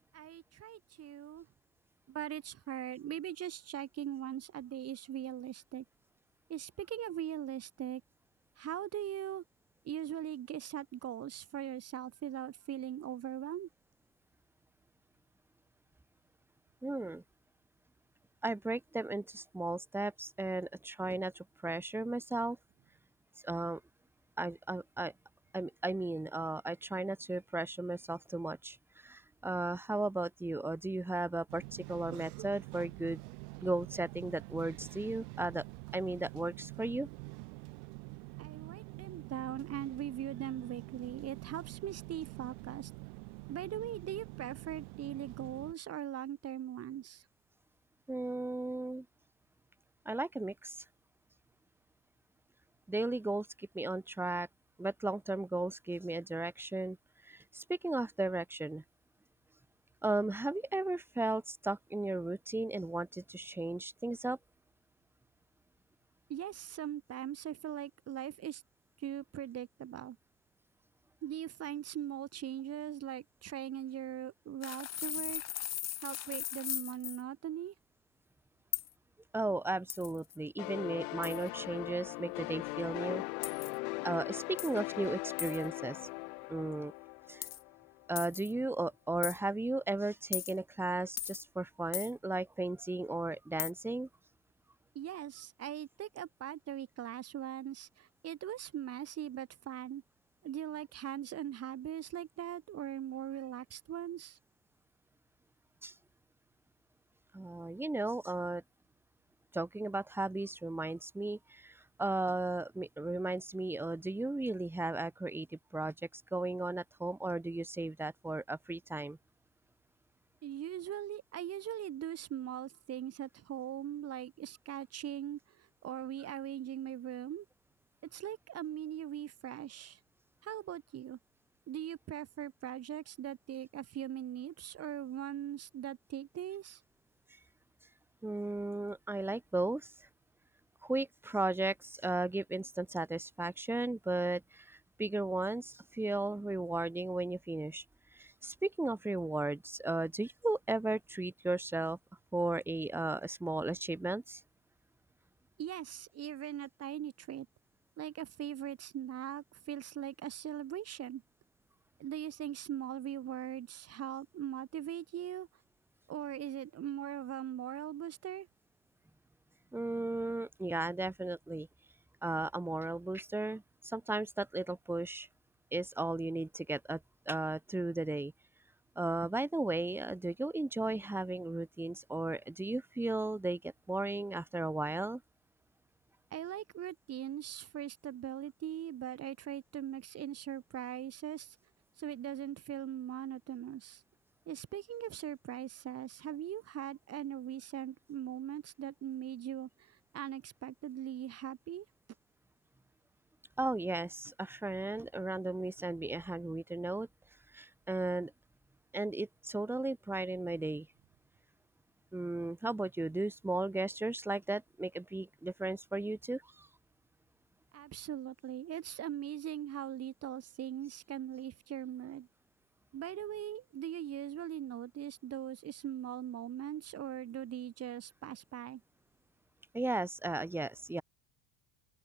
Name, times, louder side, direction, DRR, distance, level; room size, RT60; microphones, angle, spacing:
voice 1, 0.1-1.5 2.1-5.8 6.5-8.0 8.6-9.4 9.8-13.7 38.4-42.9 43.5-47.2 66.3-68.6 69.0-70.2 71.2-75.4 76.0-77.7 95.0-100.0 100.4-104.4 120.4-127.5 128.1-130.0 130.4-131.2 131.7-136.8 155.6-157.5 158.0-161.2 162.0-165.5 166.1-168.5 186.3-191.6 192.0-194.0 194.5-201.9 217.7-222.3 222.9-228.8, right 11 dB, 30° right, 5.2 m, -41 dB
voice 2, 16.8-17.2 18.4-22.6 23.4-23.8 24.4-25.1 25.5-28.8 29.0-33.2 33.6-35.6 35.9-37.1 48.1-49.1 50.1-50.8 52.9-54.5 54.8-57.0 57.2-58.8 60.0-64.4 79.3-83.2 84.0-86.0 86.5-86.9 87.3-87.5 88.1-94.1 105.8-105.9 107.3-108.6 109.5-115.9 116.3-119.2 138.2-139.9 140.8-147.8 148.1-152.0 152.3-154.4 169.7-171.7 172.2-175.3 175.7-177.0 177.3-178.3 179.0-185.2 203.6-207.1 207.5-208.3 208.9-210.9 212.1-216.7 229.7-231.0, right 2 dB, 5° right, 2.0 m, -35 dB
sound 1, 31.5-45.7, right 40 dB or more, 70° right, 7.8 m, -47 dB
sound 2, 74.6-77.2 78.7-78.9 79.9-80.4 81.2-81.5 83.4-83.8 84.6-84.8 85.4-85.7 87.4-87.6 88.2-88.5 89.2-89.4 90.3-90.5 91.2-91.4 91.9-92.1 93.6-93.7, left 12 dB, 35° left, 4.6 m, -38 dB
sound 3, 80.6-88.1, left 29 dB, 85° left, 2.2 m, -40 dB
open air
cardioid pair, 170°, 47 cm